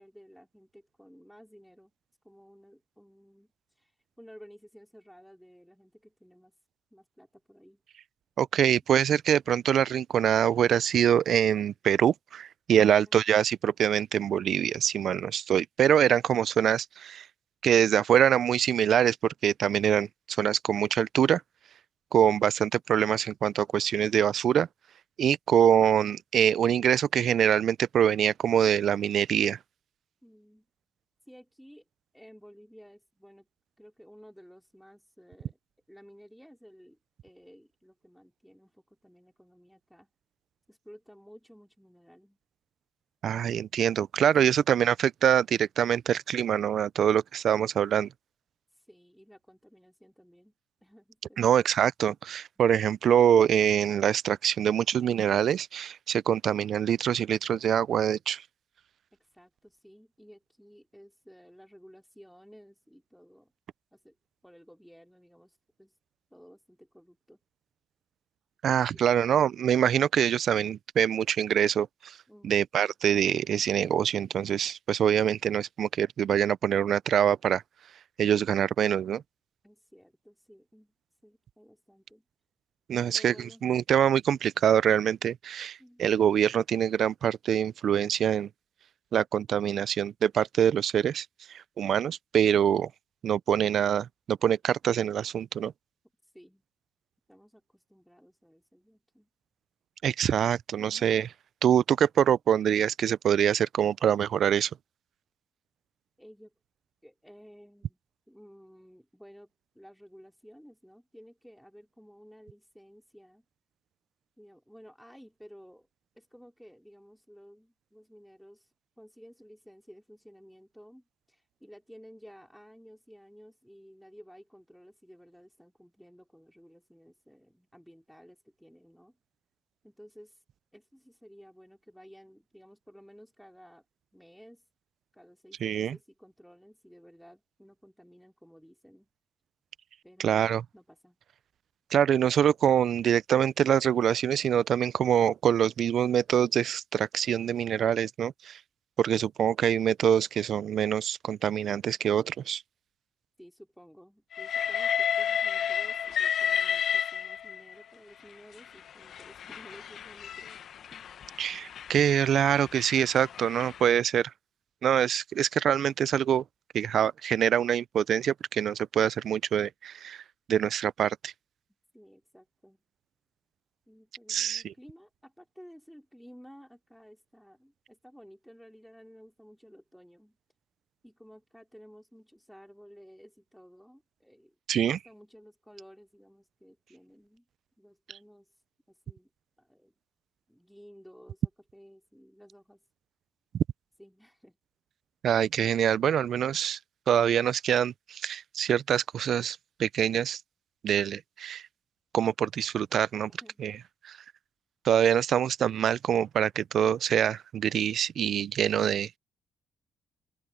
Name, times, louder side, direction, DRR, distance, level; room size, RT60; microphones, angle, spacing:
voice 1, 0.0-1.9 2.2-6.6 6.9-7.8 8.5-8.7 12.8-13.2 30.2-30.7 31.2-31.8 32.1-33.5 33.8-35.6 35.9-40.1 40.7-42.4 44.4-44.7 48.7-50.5 50.8-51.6 52.6-52.7 59.2-63.5 63.9-64.2 64.4-66.0 66.3-67.4 68.8-69.5 72.3-72.6 79.6-80.9 81.2-82.2 83.0-83.7 85.8-86.0 96.2-96.6 97.3-99.3 100.8-101.2 106.2-106.5 107.0-108.0 108.3-113.4 114.4-115.9 116.2-129.2 129.8-130.4 130.7-133.8 134.1-134.6 135.1-139.1 140.0-141.2 153.4-160.6 160.9-161.1 171.9-172.8 173.9-180.4 181.0-187.5 187.8-188.6 188.9-189.3 189.6-189.9 190.5-192.8 194.0-194.6 203.3-203.6, equal, ahead, 3.8 m, -54 dB
voice 2, 8.4-17.3 17.6-21.4 22.1-24.7 25.2-29.6 43.2-48.1 51.4-58.4 68.6-72.2 72.4-77.6 78.2-79.2 82.9-88.5 89.1-92.9 93.2-95.7 100.0-101.3 101.6-104.7 135.6-136.0 140.2-140.6 141.9-148.6 149.0-152.6 161.4-164.3 164.8-166.4 166.7-170.2 170.5-171.3 174.3-174.7 184.7-185.0 193.5-193.6 195.2-196.8 197.1-200.4 200.8-201.6 202.1-203.3 203.6-203.8 204.0-204.2 204.8-209.1, right 9 dB, 65° right, 0.4 m, -25 dB
Train, 154.3-157.7 158.6-163.8, left 8 dB, 60° left, 0.9 m, -32 dB
open air
cardioid pair, 90°, 0 cm